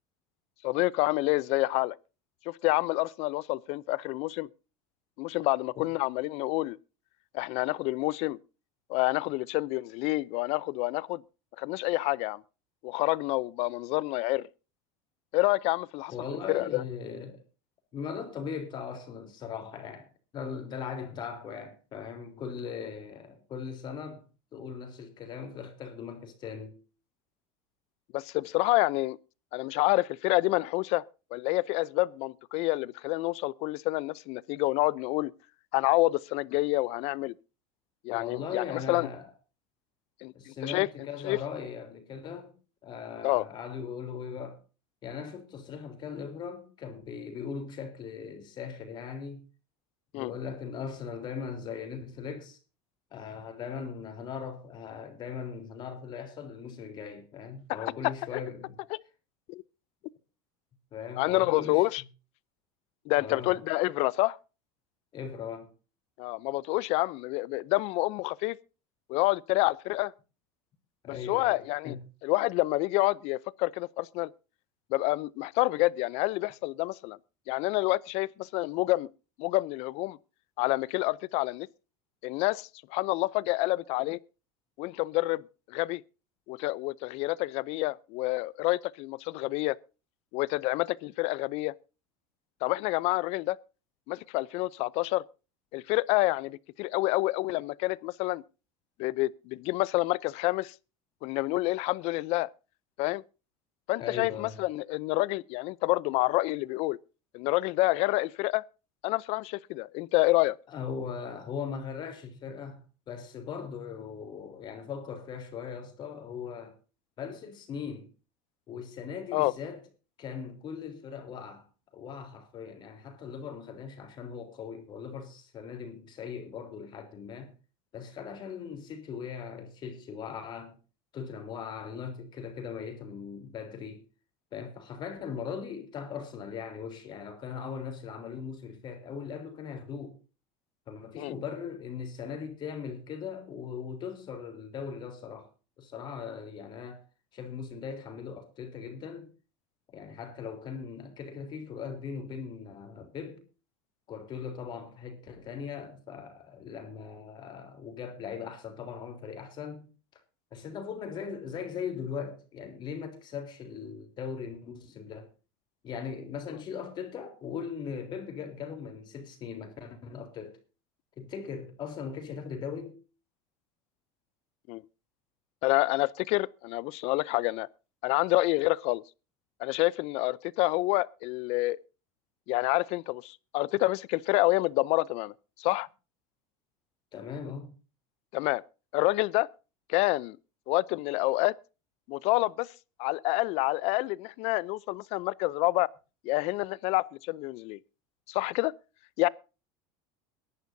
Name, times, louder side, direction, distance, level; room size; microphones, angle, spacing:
voice 1, 0.6-2.0 2.5-4.5 5.2-6.8 7.3-8.4 8.9-11.2 11.6-12.4 12.8-14.5 15.3-16.1 16.5-16.8 28.1-29.2 29.5-31.0 31.3-35.3 35.7-37.3 38.0-39.1 40.2-40.9 41.2-41.4 43.2-43.4 50.1-50.3 58.0-58.4 58.9-59.0 59.5-59.6 61.2-62.0 63.1-64.4 66.2-68.6 69.1-70.1 71.1-71.9 72.2-74.3 74.9-77.2 77.5-79.1 79.4-80.2 80.6-81.7 82.2-84.2 84.8-85.4 85.7-86.0 86.5-89.8 90.3-91.7 92.6-93.6 94.1-95.2 95.7-98.4 99.0-100.7 101.2-102.5 103.0-103.2 103.9-107.0 107.3-108.6 109.0-110.6 119.3-119.5 141.2-141.3 174.7-174.8 175.6-177.7 178.0-179.0 179.6-181.8 182.5-185.3 185.6-185.9 188.3-188.6 188.9-189.5 189.9-190.4 190.7-191.5 192.1-192.7 193.0-195.9 196.2-197.8 198.3-198.7 199.2-199.3, left 20 dB, 55° left, 0.6 m, -28 dB
voice 2, 16.1-17.4 17.9-24.3 24.5-26.8 38.1-39.3 40.3-42.5 42.8-44.6 45.0-49.5 50.1-52.6 53.1-58.8 60.9-61.9 63.2-63.6 65.1-65.7 71.0-72.0 104.0-104.6 110.7-116.8 117.2-118.1 118.7-119.8 120.2-121.7 121.9-127.5 127.9-130.8 131.1-134.0 134.5-140.2 140.9-145.5 145.8-147.0 147.3-149.3 149.9-153.4 154.1-159.9 160.5-165.3 165.8-170.6 171.2-173.0 187.1-187.8, left 6 dB, 35° left, 3.6 m, -39 dB
23.0 x 11.0 x 2.7 m
supercardioid pair, 145°, 13 cm